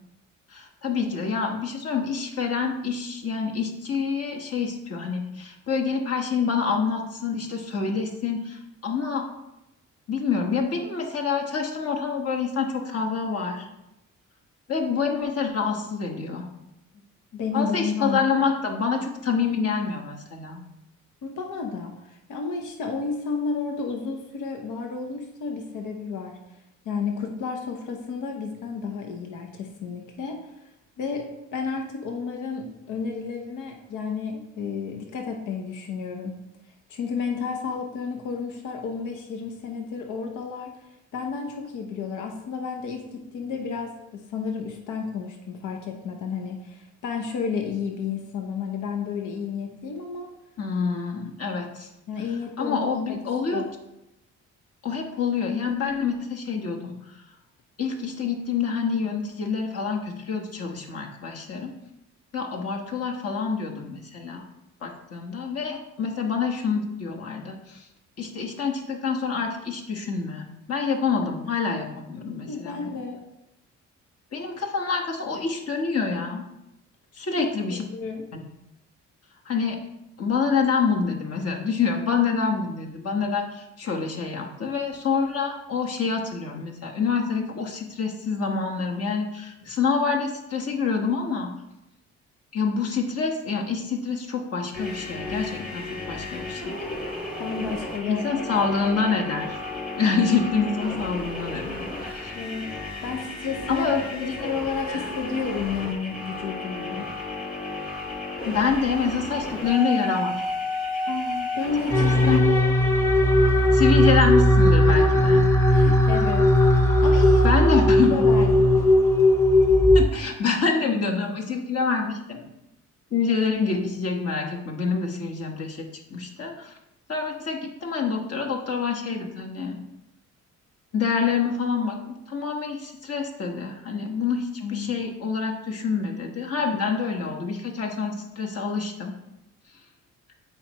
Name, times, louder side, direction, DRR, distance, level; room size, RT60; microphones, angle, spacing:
voice 1, 0.5-9.2 10.1-13.6 14.7-16.5 17.5-20.6 50.6-51.9 52.6-53.6 54.8-56.9 57.8-61.7 62.3-64.4 64.8-67.8 68.2-73.0 74.3-76.4 77.2-77.8 79.5-79.8 80.2-91.5 92.5-96.8 98.1-99.5 99.9-102.3 103.7-104.3 104.9-105.1 108.5-110.5 112.3-112.4 113.7-115.5 117.4-118.3 119.9-122.5 123.1-126.7 127.1-129.8 130.9-139.1, left 5 dB, 50° left, 1 dB, 1.3 m, -27 dB
voice 2, 17.3-18.2 21.2-26.3 26.8-30.4 31.0-36.3 36.9-40.7 41.1-50.3 52.1-53.2 53.5-53.7 72.5-73.2 77.4-77.5 77.8-78.3 97.4-98.3 102.3-102.7 103.0-103.9 104.2-107.1 111.1-112.8 115.7-116.5 117.0-118.8 134.6-135.0, left 5 dB, 85° left, 3 dB, 1.0 m, -31 dB
sound 1, 94.7-112.4, left 2 dB, 30° left, 1.8 m, -33 dB
sound 2, 111.9-120.0, left 1 dB, 10° left, 0.9 m, -18 dB
8.0 x 4.6 x 3.0 m, 0.88 s
cardioid pair, 90°, 30 cm